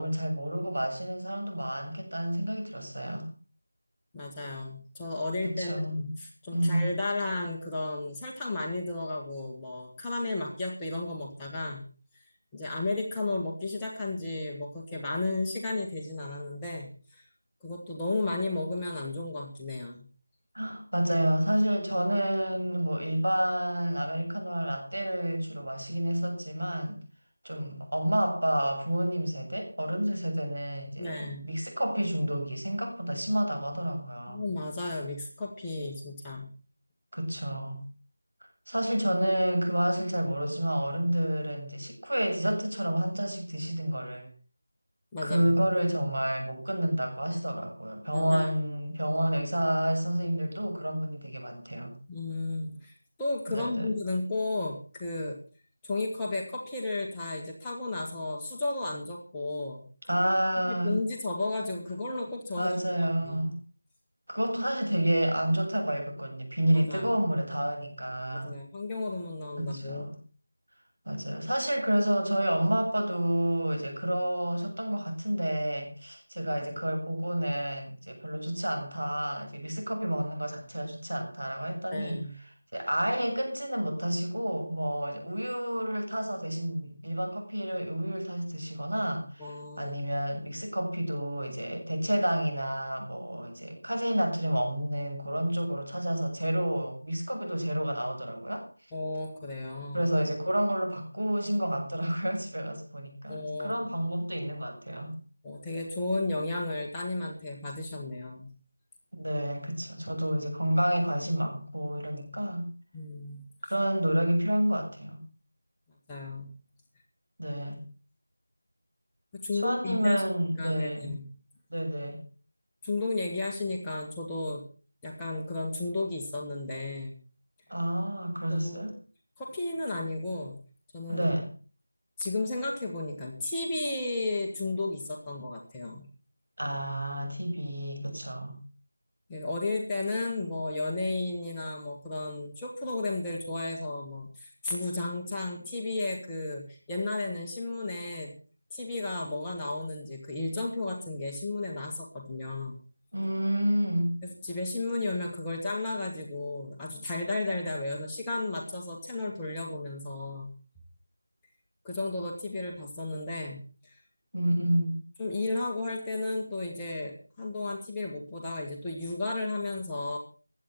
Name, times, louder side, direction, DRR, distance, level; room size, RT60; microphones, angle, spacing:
voice 1, 0.0-3.3 5.4-6.1 6.5-6.9 20.5-27.0 27.4-34.4 37.1-37.8 38.7-44.3 45.2-51.9 53.5-53.9 60.1-61.0 62.6-63.6 64.3-68.6 69.6-70.2 71.1-82.2 82.7-98.7 99.9-105.2 109.1-112.7 113.7-115.2 117.4-117.9 119.5-121.1 121.7-122.2 127.7-128.9 131.1-131.5 136.6-138.6 153.1-154.2 164.3-165.0, right 1 dB, 70° right, 4 dB, 7.5 m, -29 dB
voice 2, 4.1-11.9 12.5-17.2 17.6-20.1 31.0-31.5 34.3-36.5 45.1-45.6 48.1-48.5 52.1-55.4 55.8-59.9 60.7-62.7 63.0-63.6 66.9-67.1 68.3-70.1 81.9-82.4 89.4-90.0 98.9-100.0 103.3-104.0 105.4-108.5 112.9-113.4 116.1-116.6 119.3-120.2 120.6-121.3 122.8-124.7 125.0-127.1 128.5-128.9 129.4-130.6 130.9-131.4 132.2-136.1 139.3-148.3 148.7-152.8 154.2-160.6 161.8-164.0 165.2-170.2, left 2 dB, 10° left, -3 dB, 1.8 m, -33 dB
15.5 x 11.0 x 5.9 m, 0.38 s
figure-of-eight pair, 170°, 0 cm